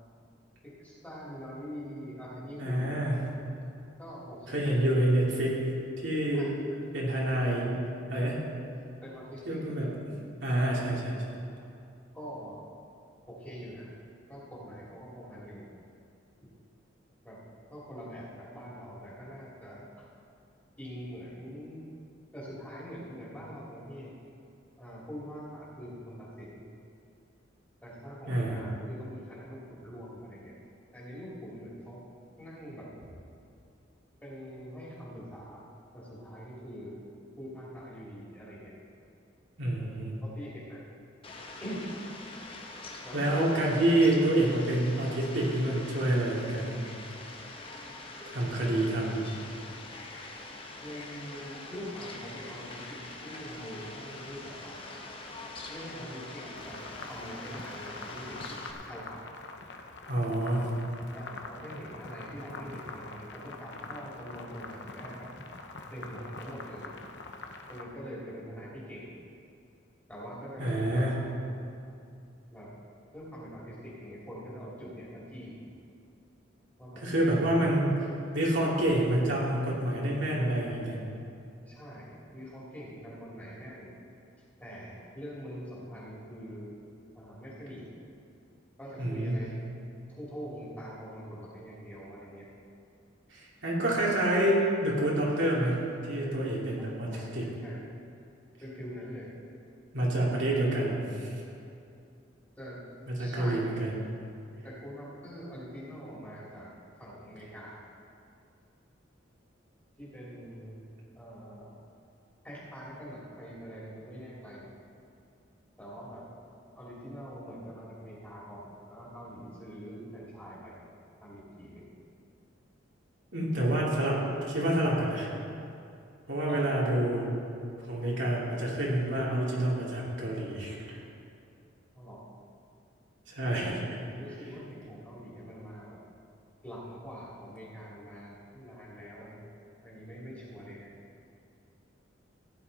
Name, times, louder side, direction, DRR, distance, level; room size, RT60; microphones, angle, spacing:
voice 1, 0.6-2.9 4.0-4.7 6.3-6.8 9.0-9.6 11.6-11.7 12.1-12.6 13.3-14.0 14.3-15.7 16.4-16.5 17.2-17.4 17.7-20.0 20.8-21.8 22.3-24.1 24.8-26.6 27.8-30.5 30.9-32.0 32.4-32.9 34.2-35.6 35.9-37.0 37.4-38.7 39.8-39.9 40.2-40.8 41.6-41.9 43.0-43.4 50.8-54.9 55.7-56.8 57.0-59.2 60.6-60.7 61.1-65.5 65.9-66.9 67.7-69.1 70.1-71.3 72.5-72.7 73.1-75.5 76.8-77.5 81.7-84.0 84.6-86.7 87.1-87.9 88.8-89.5 90.1-92.5 96.8-97.8 98.6-99.3 102.6-102.8 103.2-103.7 104.6-106.7 107.0-107.8 110.0-110.8 111.1-111.8 112.4-114.7 115.8-116.2 116.8-120.8 121.2-121.9 126.5-126.7 131.9-132.2 133.4-136.0 136.6-139.5 139.8-140.9, equal, 10° left, -7 dB, 2.9 m, -44 dB
voice 2, 2.6-3.2 4.5-5.6 6.0-6.4 6.9-7.7 8.1-8.4 9.4-9.9 10.4-11.2 28.3-28.6 39.6-40.1 43.1-46.8 48.3-49.3 60.1-60.6 70.6-71.1 77.0-77.9 78.3-81.0 89.0-89.4 93.3-97.5 99.9-101.3 103.1-104.0 123.3-125.3 126.3-127.3 127.8-130.8 133.3-133.7, right 1 dB, 70° right, -5 dB, 2.7 m, -28 dB
Fowl, 41.2-58.7, left 2 dB, 30° left, 1.1 m, -44 dB
sound 1, 56.6-67.8, left 3 dB, 60° left, 0.9 m, -45 dB
15.5 x 10.5 x 4.1 m, 2.5 s
head